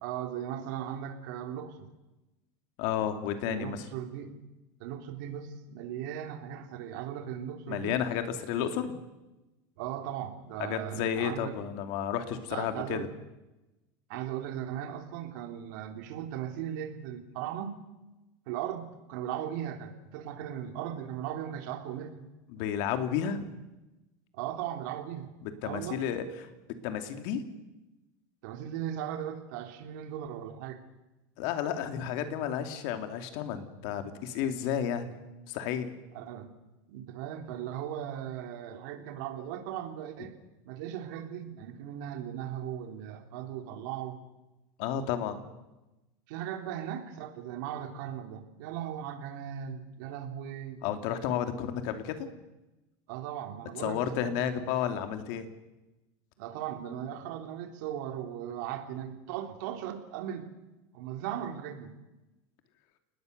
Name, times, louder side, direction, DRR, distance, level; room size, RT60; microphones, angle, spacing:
voice 1, 0.0-1.9 3.4-4.4 4.8-8.0 9.8-11.6 12.5-13.1 14.1-17.8 18.5-22.2 24.3-25.3 25.6-26.0 27.4-27.5 28.4-30.8 36.1-36.5 36.9-40.3 40.7-44.2 46.3-50.8 53.1-54.6 56.4-60.5 60.9-61.9, right 10 dB, 70° right, 6 dB, 3.3 m, -38 dB
voice 2, 2.8-3.8 7.7-9.0 10.6-13.1 22.5-23.5 25.4-26.5 26.8-27.4 31.4-35.1 35.5-35.9 44.8-45.4 50.8-52.3 53.8-55.5, left 9 dB, 60° left, 7 dB, 2.7 m, -32 dB
30.0 x 20.0 x 6.7 m, 1.0 s
supercardioid pair, 155°, 10 cm